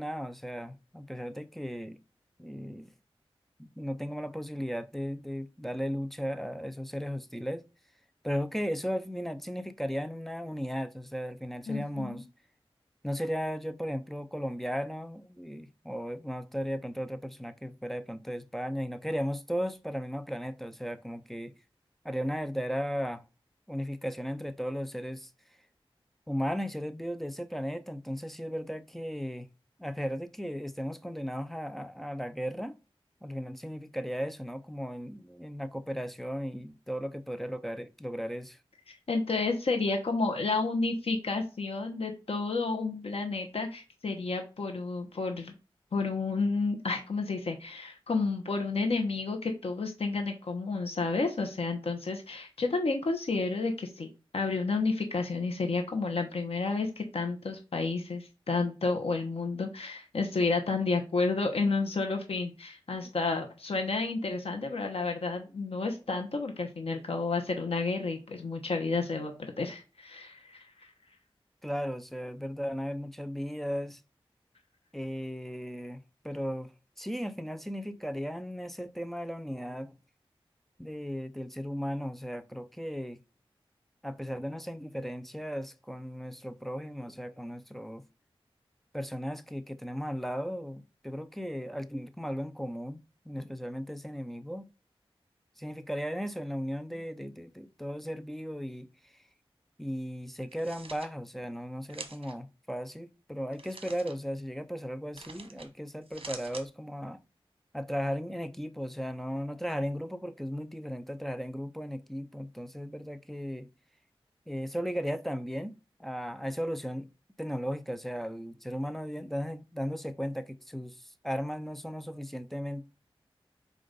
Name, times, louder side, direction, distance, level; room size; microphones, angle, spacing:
voice 1, 0.0-2.0 2.4-2.9 3.6-7.6 8.2-12.2 13.0-21.5 22.0-23.2 23.7-25.3 26.3-29.5 29.8-32.8 33.2-38.6 66.9-67.0 71.6-74.0 74.9-76.7 77.0-80.0 80.8-83.2 84.0-88.0 88.9-94.6 95.6-99.1 99.8-107.2 107.7-113.7 114.5-117.1 117.4-122.9, equal, ahead, 0.6 m, -36 dB
voice 2, 11.7-12.2 38.9-45.5 45.9-54.1 54.3-70.9, left 3 dB, 90° left, 1.0 m, -31 dB
Rustling Paper, 100.4-101.1 101.9-102.3 103.5-104.1 105.1-105.7 106.0-106.7, right 3 dB, 70° right, 1.1 m, -45 dB
7.6 x 2.5 x 5.3 m
wide cardioid pair, 75°, 10 cm